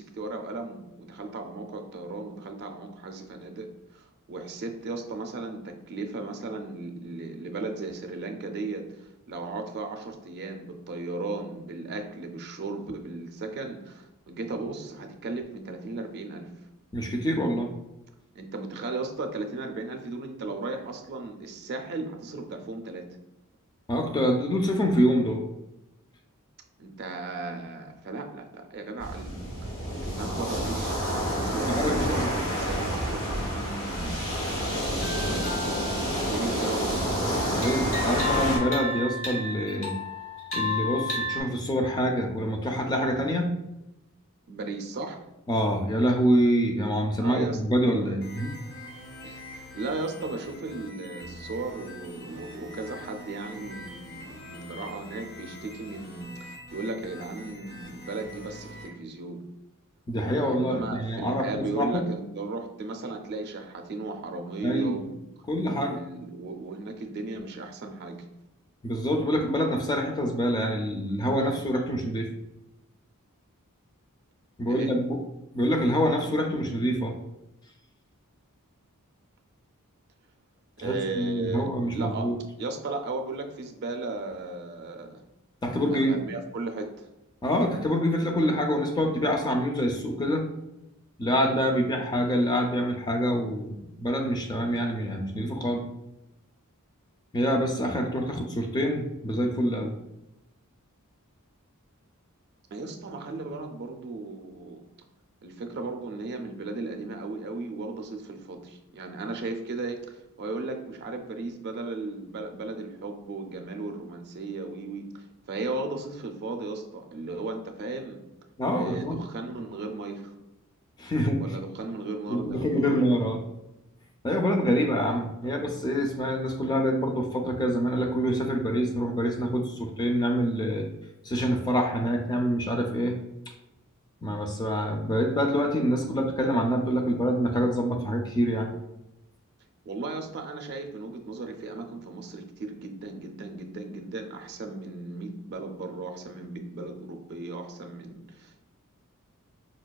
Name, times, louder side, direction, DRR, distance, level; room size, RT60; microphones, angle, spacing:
voice 1, 0.0-16.5 18.4-23.1 26.8-34.4 35.1-37.1 44.5-45.2 47.2-47.6 47.9-48.1 49.2-59.4 60.4-65.2 65.8-68.2 74.7-74.9 80.8-82.3 82.6-85.2 85.8-87.1 102.7-104.8 105.4-118.2 118.7-120.3 121.4-123.1 139.9-148.7, right 3 dB, 50° right, 5 dB, 0.4 m, -36 dB
voice 2, 16.9-17.7 23.9-25.4 31.7-32.3 37.2-40.0 40.5-43.5 45.5-48.6 60.1-62.1 64.6-65.0 65.5-66.0 68.8-72.3 74.6-75.2 75.5-77.2 80.8-82.4 85.6-86.2 87.4-90.4 91.2-95.9 97.3-99.9 118.6-119.2 121.0-121.4 122.3-123.4 124.2-130.9 131.2-133.2 134.2-138.7, equal, 20° left, 3 dB, 0.3 m, -26 dB
sound 1, 29.0-38.6, equal, 90° left, 1.4 m, -29 dB
sound 2, 34.8-37.1 37.6-41.4, left 2 dB, 65° left, 1.2 m, -33 dB
sound 3, 48.2-58.9, left 1 dB, 50° left, 0.8 m, -44 dB
5.0 x 2.2 x 2.2 m, 0.92 s
head